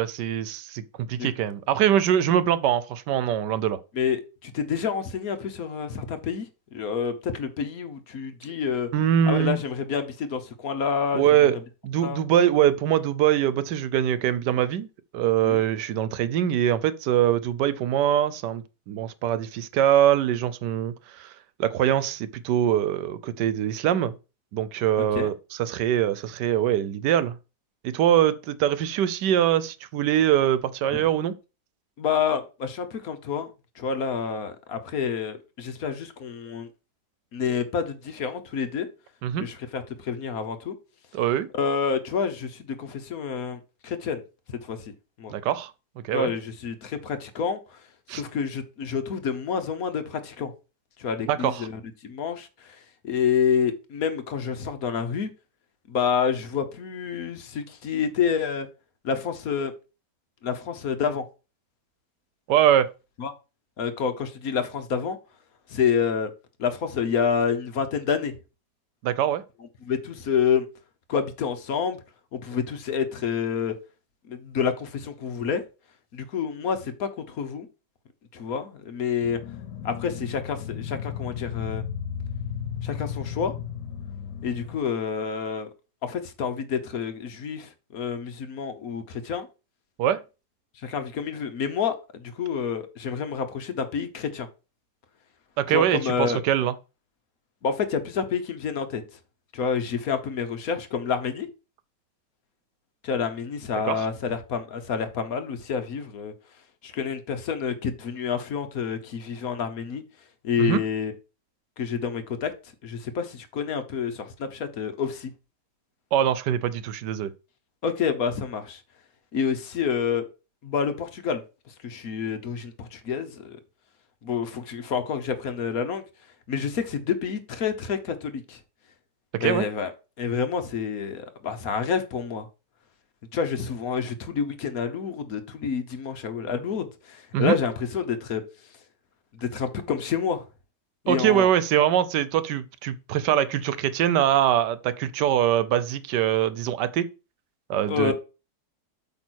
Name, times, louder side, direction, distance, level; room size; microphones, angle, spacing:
voice 1, 0.0-3.8 8.9-9.6 11.1-11.6 11.8-14.9 15.1-21.3 21.6-24.1 24.5-27.4 27.8-31.4 39.2-39.5 41.1-41.5 45.3-45.7 46.0-46.3 48.1-48.2 51.3-51.7 62.5-62.9 69.0-69.4 90.0-90.2 95.6-96.7 103.8-104.1 110.6-110.8 116.1-117.3 129.3-129.6 137.3-137.6 141.1-147.1 147.7-148.1, right 10 dB, 85° right, 1.3 m, -23 dB
voice 2, 3.9-6.5 6.7-8.9 9.3-11.2 12.0-12.2 15.4-15.6 25.1-25.3 30.9-31.0 32.0-33.5 33.8-36.7 37.3-38.9 39.4-40.7 41.5-44.2 44.6-44.8 45.2-45.3 46.1-47.8 48.1-50.5 51.0-52.8 53.0-55.3 55.9-58.7 59.0-59.7 60.4-61.2 63.2-63.3 63.8-65.2 65.7-66.3 66.6-68.3 69.8-70.6 71.1-72.0 72.3-73.7 74.3-75.6 76.1-77.7 78.3-79.4 79.8-81.8 82.8-83.5 84.4-85.7 86.0-89.5 90.8-94.5 95.7-96.4 97.6-99.0 99.5-101.5 103.0-106.3 106.8-110.0 110.4-111.1 111.8-112.5 112.8-115.3 117.8-118.8 119.3-120.2 120.6-121.4 121.8-123.6 124.2-126.0 126.5-128.6 129.4-129.9 130.2-132.5 133.3-138.4 139.4-140.4 141.0-141.5 147.9-148.1, left 6 dB, 60° left, 1.3 m, -28 dB
sound 1, 79.2-84.8, left 8 dB, 90° left, 1.2 m, -34 dB
8.3 x 3.4 x 6.2 m
omnidirectional pair, 1.8 m